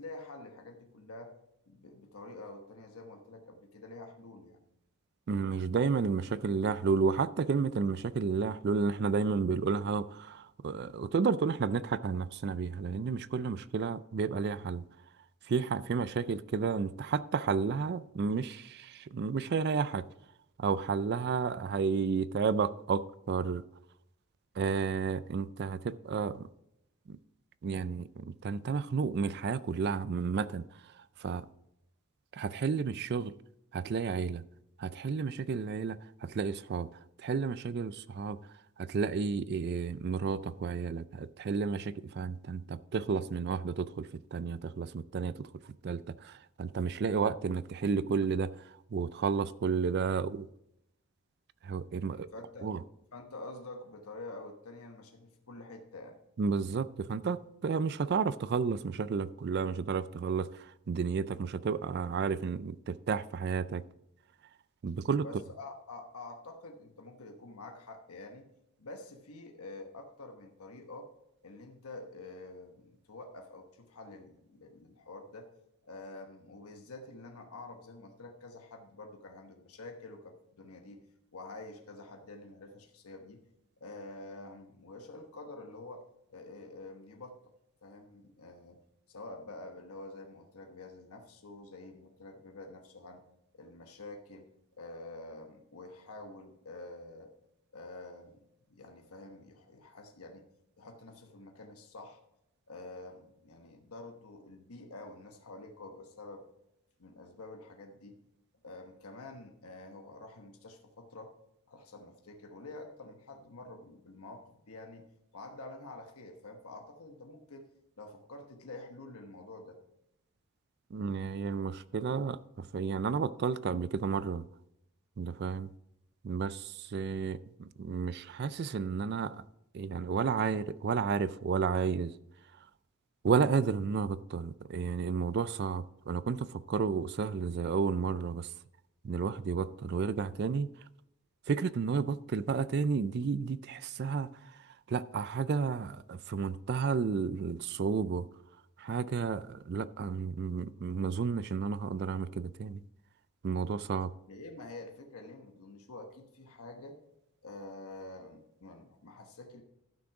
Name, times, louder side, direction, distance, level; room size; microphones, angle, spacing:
voice 1, 0.0-1.3 1.7-4.6 52.1-52.7 53.1-56.2 65.2-68.5 68.8-71.1 71.4-75.5 75.8-81.0 81.3-83.4 83.8-86.0 86.3-87.4 87.8-88.8 89.1-93.2 93.5-94.5 94.8-97.3 97.7-100.4 100.8-102.2 102.7-106.4 107.0-108.2 108.6-111.3 111.7-115.0 115.3-117.7 118.0-119.8 154.3-157.0 157.4-159.6, left 2 dB, 80° left, 1.1 m, -47 dB
voice 2, 5.3-14.8 15.5-20.0 20.6-23.6 24.6-26.5 27.1-27.2 27.6-30.6 31.2-31.4 32.3-33.3 33.7-34.4 34.8-36.9 37.2-38.4 38.8-45.3 45.8-48.5 48.9-50.5 51.6-52.3 52.6-52.8 56.4-63.8 64.8-65.2 120.9-124.4 125.2-125.7 126.2-129.4 129.7-132.1 133.2-138.5 139.0-140.7 141.5-144.3 144.9-148.3 148.8-152.8 153.4-154.1, right 5 dB, 50° right, 0.3 m, -32 dB
12.0 x 6.1 x 4.7 m
head